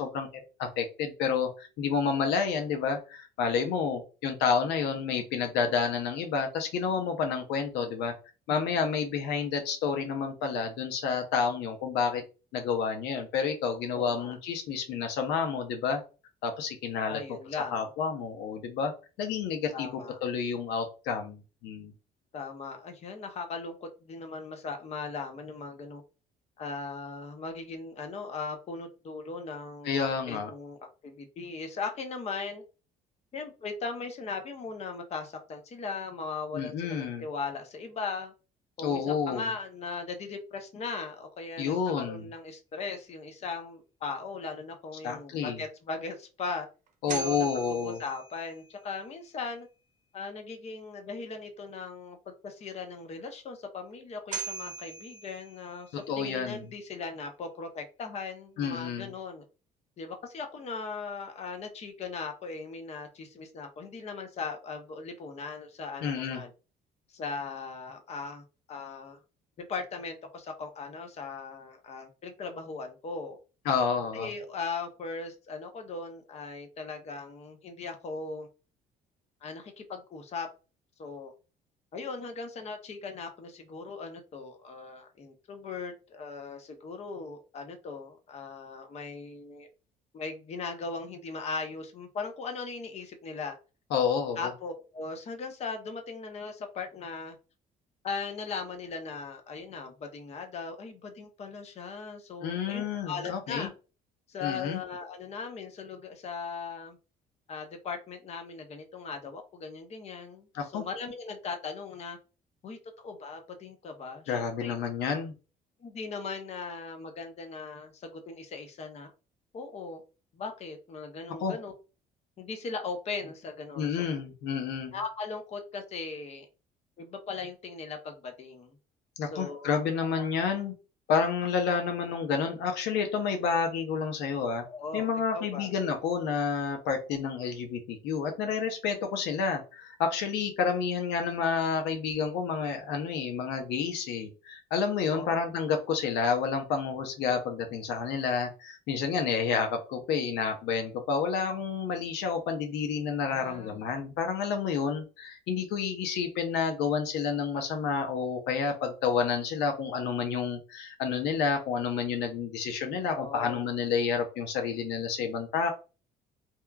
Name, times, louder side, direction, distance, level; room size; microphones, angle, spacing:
voice 1, 0.0-8.1 8.5-12.2 12.5-16.0 16.4-17.4 17.7-18.9 19.2-21.9 29.8-30.5 36.5-37.2 38.8-39.5 41.6-42.3 45.0-45.6 47.0-48.0 56.1-56.7 58.6-59.1 66.0-66.4 73.7-74.3 93.9-94.5 102.4-103.7 104.4-104.8 110.5-110.9 114.3-115.3 121.4-121.6 123.8-125.0 129.2-130.7 131.1-134.7 134.9-165.7, left 6 dB, 85° left, 0.6 m, -30 dB
voice 2, 13.9-14.3 17.0-17.9 19.7-20.2 22.3-26.0 26.6-32.6 33.3-38.3 38.8-46.7 47.1-49.7 50.1-52.2 52.4-59.4 60.0-66.5 67.1-69.2 69.6-73.4 74.1-78.5 79.4-80.5 81.0-81.3 81.9-89.7 90.1-93.6 94.4-97.4 98.0-103.7 104.3-107.0 107.5-112.2 112.6-112.8 113.0-114.7 115.8-119.1 119.5-120.0 120.3-121.7 122.4-123.9 124.9-126.5 127.0-128.7 129.2-129.7 130.2-130.3 134.6-135.7 145.1-145.4 153.3-153.9 163.1-163.6, left 4 dB, 40° left, 0.6 m, -38 dB
sound 1, 46.9-49.0 53.9-54.0 54.3-56.2, right 6 dB, 50° right, 0.9 m, -40 dB
2.8 x 2.3 x 2.2 m
cardioid pair, 110°, 17 cm